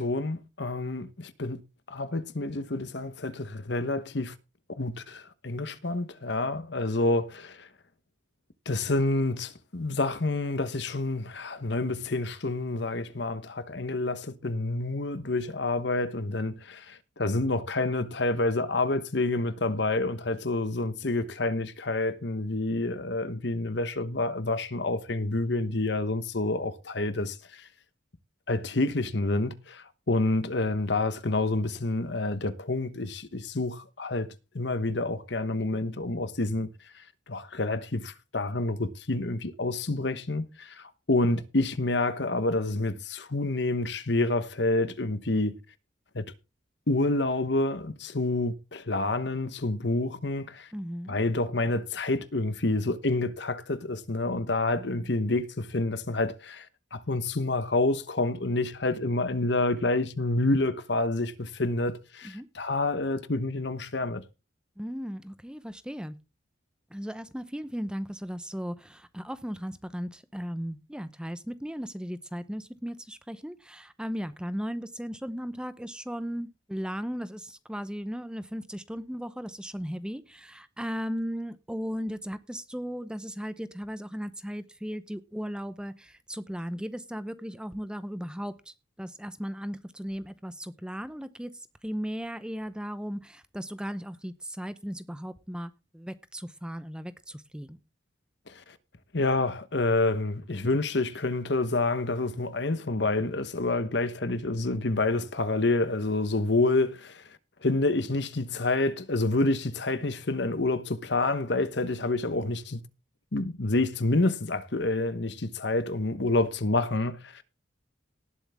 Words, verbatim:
Schon. Ähm, ich bin arbeitsmäßig, würde ich sagen, zurzeit relativ gut eingespannt, ja. Also, das sind Sachen, dass ich schon ja, neun bis zehn Stunden, sage ich mal, am Tag eingelastet bin, nur durch Arbeit und dann da sind noch keine teilweise Arbeitswege mit dabei und halt so sonstige Kleinigkeiten wie, äh, wie 'ne Wäsche wa waschen, aufhängen, bügeln, die ja sonst so auch Teil des Alltäglichen sind. Und, ähm, da ist genau so 'n bisschen, äh, der Punkt. Ich ich suche halt immer wieder auch gerne Momente, um aus diesen doch relativ starren Routinen irgendwie auszubrechen. Und ich merke aber, dass es mir zunehmend schwerer fällt, irgendwie halt Urlaube zu planen, zu buchen, Mhm. weil doch meine Zeit irgendwie so eng getaktet ist, ne? Und da halt irgendwie 'n Weg zu finden, dass man halt ab und zu mal rauskommt und nicht halt immer in dieser gleichen Mühle quasi sich befindet, Mhm. da, äh, tue ich mich enorm schwer mit. Hm, okay, verstehe. Also erstmal vielen, vielen Dank, dass du das so äh, offen und transparent ähm, ja, teilst mit mir und dass du dir die Zeit nimmst, mit mir zu sprechen. Ähm, ja, klar, neun bis zehn Stunden am Tag ist schon lang. Das ist quasi ne, eine fünfzig-Stunden-Woche, das ist schon heavy. Ähm, und jetzt sagtest du, dass es halt dir teilweise auch an der Zeit fehlt, die Urlaube zu planen. Geht es da wirklich auch nur darum, überhaupt das erstmal in Angriff zu nehmen, etwas zu planen? Oder geht es primär eher darum, dass du gar nicht auch die Zeit findest, überhaupt mal wegzufahren oder wegzufliegen? Ja, ähm, ich wünschte, ich könnte sagen, dass es nur eins von beiden ist, aber gleichzeitig ist es irgendwie beides parallel. Also sowohl finde ich nicht die Zeit also würde ich die Zeit nicht finden, einen Urlaub zu planen. Gleichzeitig habe ich aber auch nicht die sehe ich zumindest aktuell nicht die Zeit, um Urlaub zu machen.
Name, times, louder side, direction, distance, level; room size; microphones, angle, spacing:
voice 1, 0.0-1.6 1.9-4.3 4.7-7.7 8.7-27.7 28.5-36.7 37.3-45.6 46.1-46.2 46.9-50.7 51.1-56.7 56.9-64.2 98.5-98.8 99.1-107.2 107.6-112.8 113.3-117.4, left 2 dB, 60° left, 1.1 m, -28 dB
voice 2, 50.7-51.2 54.8-55.1 62.2-62.5 64.8-66.2 66.9-97.8, equal, 5° right, 0.7 m, -36 dB
18.5 x 7.8 x 3.5 m
head